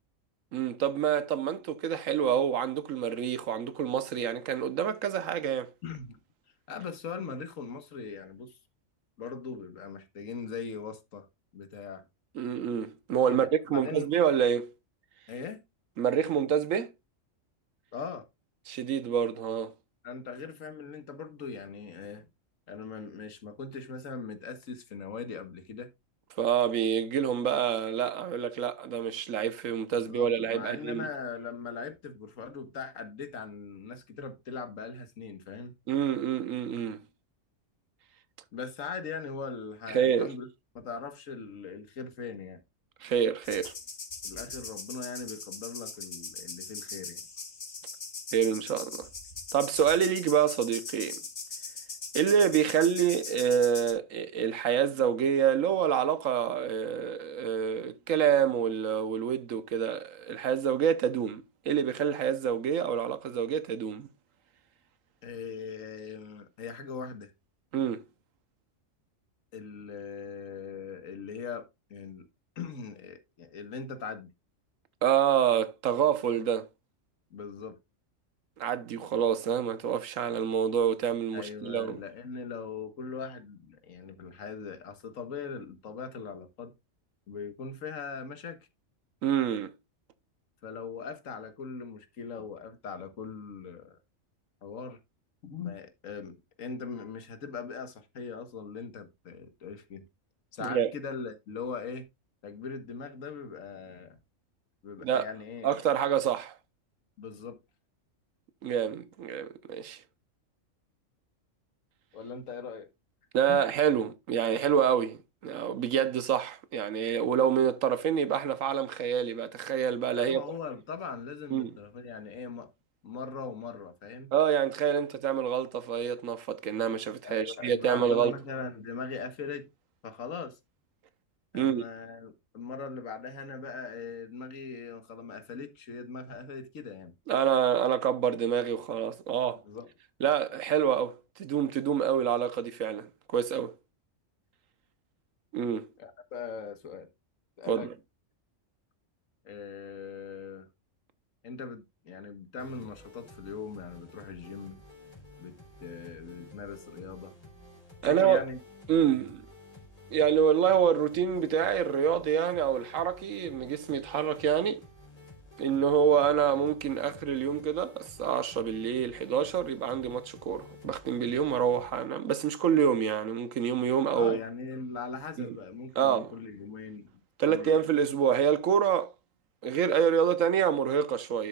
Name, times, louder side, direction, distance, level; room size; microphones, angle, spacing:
voice 1, 0.5-5.7 12.4-14.7 16.0-16.9 18.7-19.7 26.4-31.1 35.9-37.0 39.9-40.3 43.0-43.7 48.3-49.1 49.5-51.2 52.1-64.1 67.7-68.0 75.0-76.7 78.6-82.0 89.2-89.7 100.6-100.9 105.0-105.3 105.6-106.6 108.6-110.0 113.3-120.4 121.5-121.7 124.3-128.3 131.5-131.8 137.3-139.6 140.2-143.7 145.5-145.9 147.7-147.9 158.0-158.4 158.9-159.4 160.1-164.8 165.6-174.4 175.5-175.6 176.0-176.3 177.4-179.1 179.6-181.5, right 8 dB, 85° right, 1.2 m, -27 dB
voice 2, 5.8-6.2 6.7-8.6 9.2-11.3 11.5-12.1 13.3-14.1 15.3-15.6 17.9-18.2 20.0-22.3 22.7-25.9 30.0-35.7 38.5-40.5 40.7-42.6 44.2-47.2 65.2-67.3 69.5-72.3 72.6-74.3 77.3-77.8 81.3-86.7 87.3-88.7 90.6-94.0 94.6-95.0 95.4-100.1 100.5-102.1 102.4-104.2 104.8-105.7 107.2-107.6 112.1-112.9 113.5-113.6 120.1-122.7 123.0-124.3 127.2-129.7 130.0-130.6 131.5-137.1 139.6-139.9 146.0-147.1 147.6-147.9 149.4-150.7 151.4-154.8 155.4-155.5 155.8-157.3 158.0-158.6 174.1-177.8, left 5 dB, 85° left, 1.6 m, -40 dB
sound 1, 43.4-53.9, left 4 dB, 60° left, 2.0 m, -41 dB
sound 2, 152.6-172.1, left 2 dB, 30° left, 3.3 m, -52 dB
11.5 x 7.0 x 2.3 m
omnidirectional pair, 1.3 m